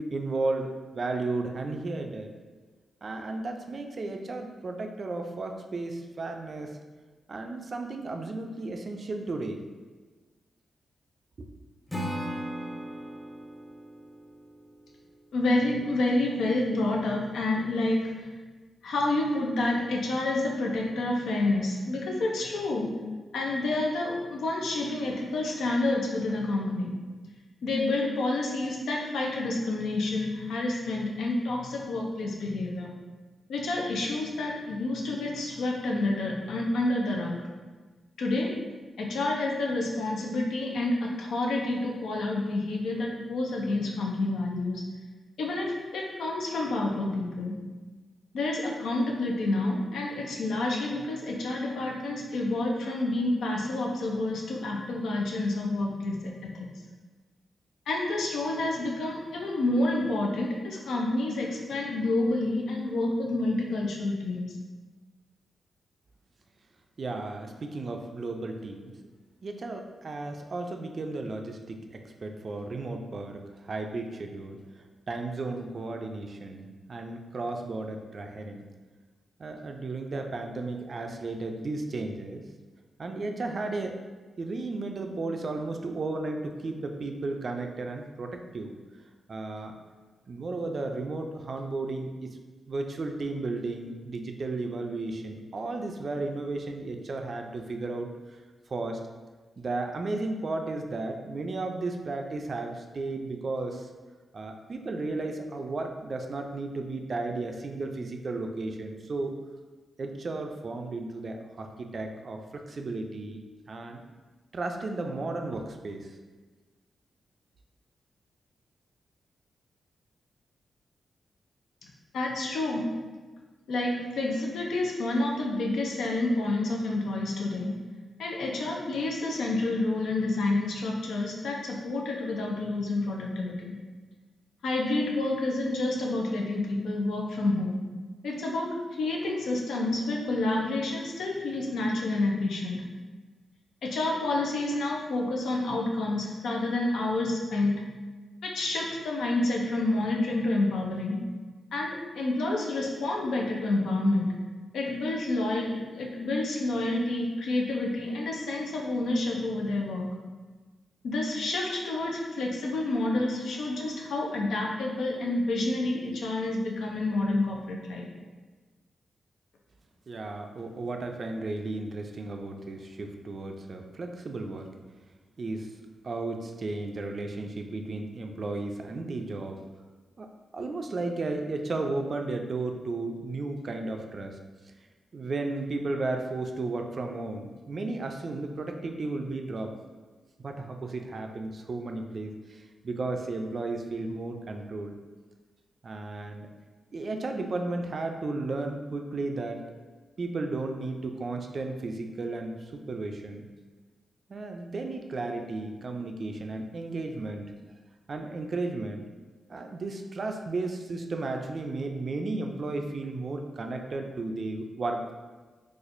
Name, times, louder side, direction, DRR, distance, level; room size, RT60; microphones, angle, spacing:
voice 1, 0.0-2.3 3.0-6.8 7.3-9.6 11.4-11.5 67.0-68.9 69.4-78.6 79.4-82.4 83.0-84.0 84.4-88.7 89.3-89.7 90.3-92.4 92.7-98.4 98.7-99.0 99.6-103.9 104.3-109.4 110.0-113.4 113.7-114.0 114.5-116.1 170.1-174.7 175.4-175.7 176.0-179.6 180.2-184.4 185.1-189.7 190.4-194.9 195.8-196.5 196.9-199.6 200.2-203.5 204.3-207.5 208.1-209.0 209.5-215.1, right 2 dB, 50° right, 4 dB, 0.3 m, -34 dB
Acoustic guitar / Strum, 11.9-15.1, equal, 10° left, 0.6 m, -37 dB
voice 2, 15.3-18.3 18.8-22.9 23.3-26.9 27.6-32.9 33.5-37.4 38.2-38.5 39.0-44.8 45.4-47.6 48.3-56.7 57.9-64.5 121.8-122.8 123.7-127.7 128.2-133.8 134.6-137.8 138.2-142.8 143.8-147.8 148.4-151.2 151.7-154.3 154.7-160.1 161.0-168.1, left 2 dB, 90° left, -1 dB, 0.5 m, -29 dB
4.1 x 2.4 x 2.5 m, 1.3 s
cardioid pair, 100°, 0 cm